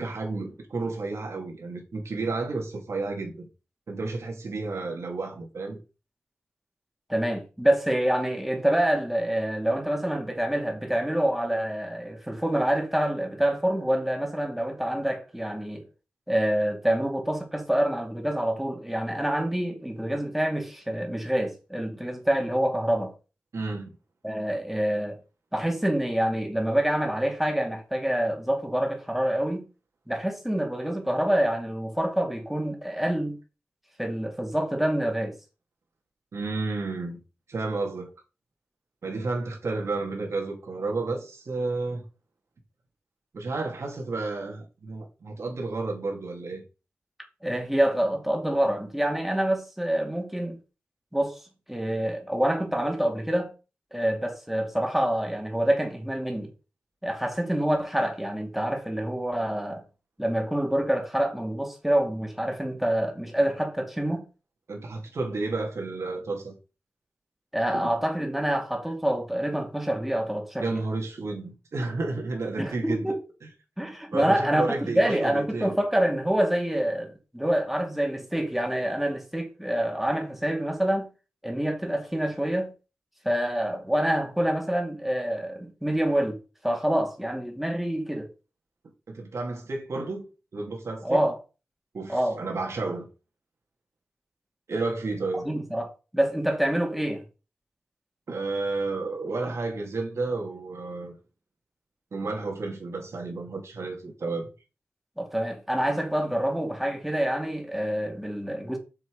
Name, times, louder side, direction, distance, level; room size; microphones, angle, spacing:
voice 1, 0.0-3.4 3.9-5.8 23.5-23.9 36.3-37.2 37.5-38.1 39.0-42.1 43.3-46.6 64.7-66.5 67.7-67.9 70.6-73.5 74.1-75.8 89.1-91.2 91.9-93.1 94.7-95.5 98.3-101.2 102.1-104.5, right 3 dB, 80° right, 2.8 m, -31 dB
voice 2, 7.1-15.9 16.3-23.1 24.2-25.2 25.5-29.6 30.1-33.4 34.0-35.4 47.4-50.6 51.1-51.4 51.7-53.5 53.9-56.5 57.0-59.8 60.2-64.2 67.5-70.8 72.6-73.1 73.8-81.1 81.4-82.7 83.2-88.3 91.0-91.4 92.1-92.4 95.4-97.2 105.2-108.8, right 1 dB, 5° right, 2.3 m, -26 dB
7.3 x 6.2 x 5.0 m
wide cardioid pair, 90°, 5 cm